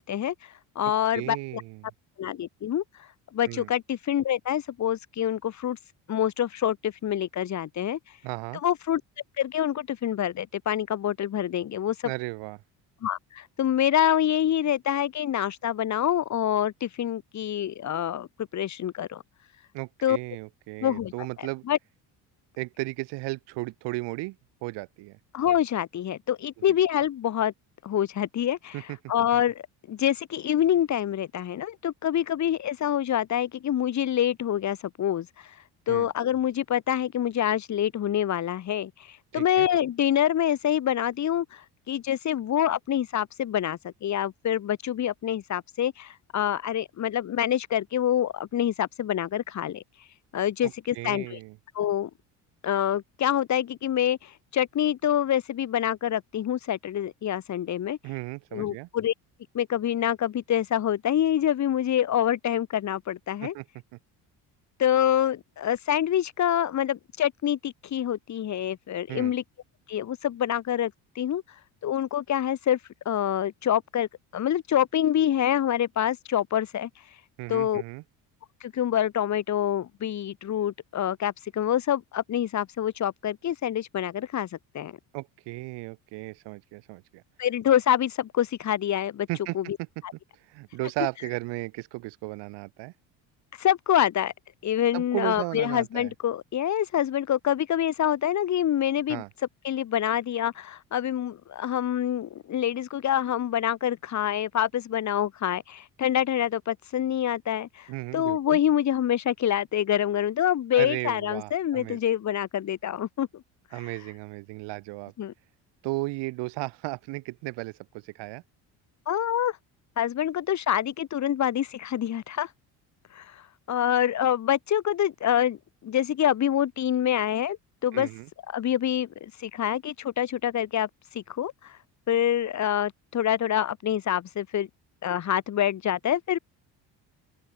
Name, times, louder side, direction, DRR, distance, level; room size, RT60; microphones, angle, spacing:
voice 1, 0.0-1.6 2.2-2.8 3.3-5.8 6.1-8.0 8.6-9.0 9.4-12.1 13.0-18.3 18.5-19.2 20.0-20.2 20.8-21.1 21.7-21.8 25.3-27.5 27.8-35.3 35.9-49.8 50.3-51.4 51.8-52.1 52.6-58.0 58.5-59.1 59.5-63.5 64.8-69.4 69.9-71.4 71.8-72.8 73.1-76.9 77.5-77.8 78.6-84.5 84.7-84.9 87.4-89.3 89.5-89.8 90.0-90.1 93.6-94.3 94.6-99.2 99.6-113.4 115.2-115.3 119.1-119.6 120.0-122.5 123.1-127.6 127.8-128.1 128.5-131.8 132.1-134.7 135.0-136.4, left 10 dB, 45° left, 1.7 m, -26 dB
voice 2, 1.1-1.8 3.4-3.7 8.2-8.6 12.0-12.6 19.7-21.6 22.6-24.4 24.6-25.2 28.7-29.0 35.9-36.1 39.3-39.7 50.6-51.6 58.0-58.9 63.4-63.7 69.1-69.3 77.4-78.0 85.1-87.2 89.3-89.6 90.5-92.9 94.9-96.1 99.1-99.3 107.9-108.6 110.8-112.0 113.7-115.1 115.8-118.4 127.9-128.3, right 23 dB, 90° right, 4.2 m, -35 dB
open air
cardioid pair, 125°, 40 cm